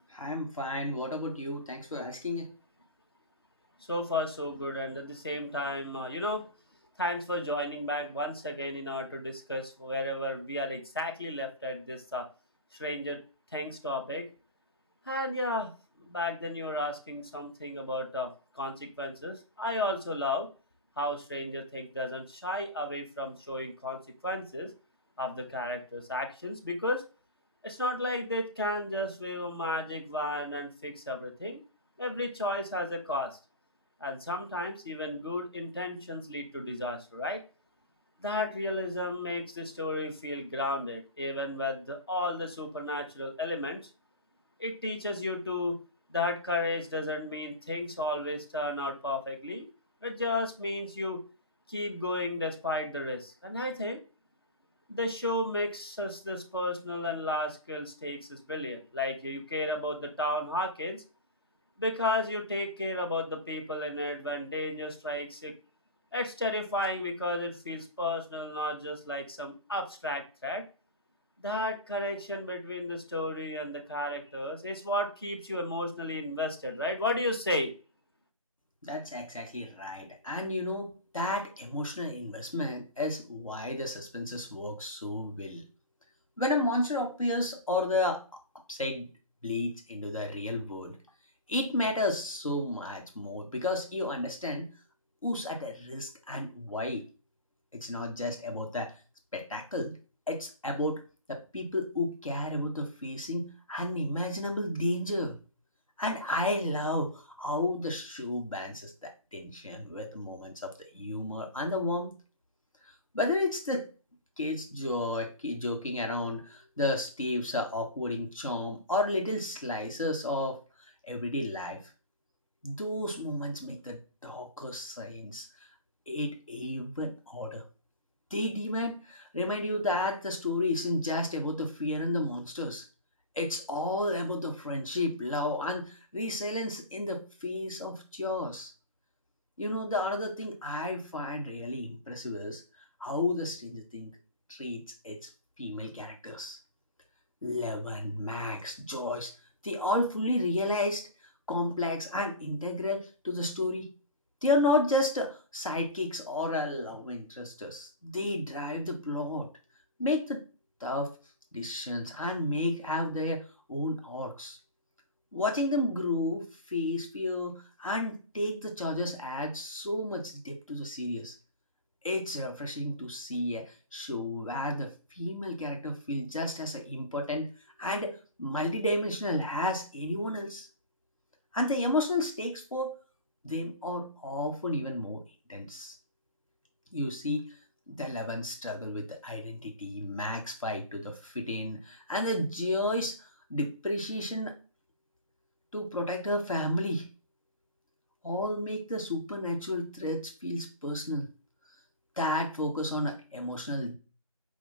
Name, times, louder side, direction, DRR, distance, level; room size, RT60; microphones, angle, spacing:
voice 1, 0.1-2.5 78.8-85.6 86.4-88.2 88.7-89.1 89.4-91.0 91.5-94.7 95.2-97.1 97.7-98.9 99.3-99.9 100.3-101.0 101.3-105.4 106.0-112.2 113.1-113.9 114.4-120.6 121.0-121.8 122.6-125.5 126.1-127.6 128.3-132.9 133.3-138.7 139.6-142.6 143.0-144.1 144.5-145.3 145.6-146.6 147.4-149.3 149.6-151.1 151.5-153.9 154.4-159.5 160.0-160.4 160.8-161.1 161.5-163.4 163.7-164.6 165.3-171.3 172.0-177.5 177.8-180.7 181.5-183.0 183.4-185.2 185.5-186.0 186.9-187.5 187.9-193.2 193.5-194.5 195.7-197.1 198.2-201.3 202.2-203.9, left 1 dB, 65° left, 3 dB, 1.3 m, -32 dB
voice 2, 3.9-6.5 7.0-12.3 12.7-13.2 13.5-14.3 15.1-15.7 16.0-18.3 18.6-20.5 21.0-24.7 25.2-27.0 27.6-31.6 32.0-33.4 34.0-37.4 38.2-43.8 44.6-45.8 46.1-49.7 50.0-51.2 51.7-54.0 54.9-61.0 61.8-65.5 66.1-70.6 71.4-77.7, left 1 dB, 45° left, 4 dB, 0.8 m, -33 dB
5.1 x 2.4 x 3.8 m, 0.33 s
figure-of-eight pair, 170°, 18 cm